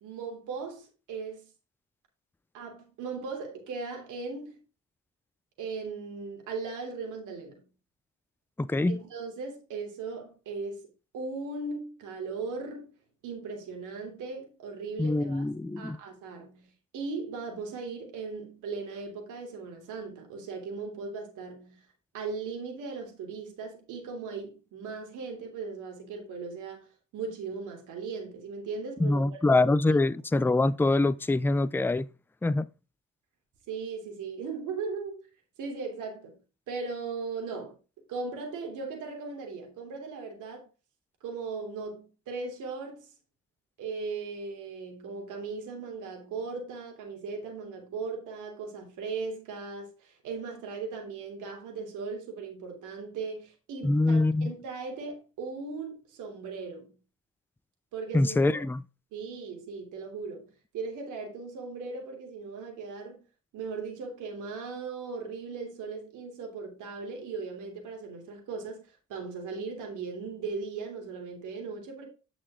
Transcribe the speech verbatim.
Mompox es, Mompox queda en, en, al lado del río Magdalena. Ok. Entonces, eso es un calor impresionante, horrible, te vas a asar. Y vamos a ir en plena época de Semana Santa, o sea que Mompox va a estar al límite de los turistas y como hay más gente, pues eso hace que el pueblo sea muchísimo más caliente, ¿sí me entiendes? Por lo No, cual es claro, se, se roban todo el oxígeno que hay. Sí, sí, sí. Sí, sí, exacto. Pero no, cómprate, yo qué te recomendaría, cómprate la verdad como no tres shorts, eh, como camisas manga corta, camisetas manga corta, cosas frescas. Es más, tráete también gafas de sol, súper importante. Y Mm, también tráete un sombrero. Porque ¿en si no, serio? sí, sí, te lo juro. Tienes que traerte un sombrero porque si no vas a quedar, mejor dicho, quemado, horrible, el sol es insoportable y obviamente para hacer nuestras cosas vamos a salir también de día, no solamente de noche, porque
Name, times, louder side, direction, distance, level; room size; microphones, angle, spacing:
voice 1, 0.0-1.5 2.5-4.6 5.6-7.6 8.9-10.8 11.1-12.9 13.2-15.5 15.8-21.8 22.1-30.0 33.7-35.2 35.6-36.4 36.7-37.8 38.1-40.7 41.2-43.1 43.8-57.0 57.9-58.6 59.1-63.2 63.5-72.1, right 4 dB, 90° right, 3.1 m, -38 dB
voice 2, 8.6-9.0 15.0-16.0 29.0-32.1 32.4-32.7 53.8-54.5 58.1-58.8, left 2 dB, 5° left, 0.5 m, -24 dB
9.5 x 6.1 x 3.8 m
cardioid pair, 90°, 30 cm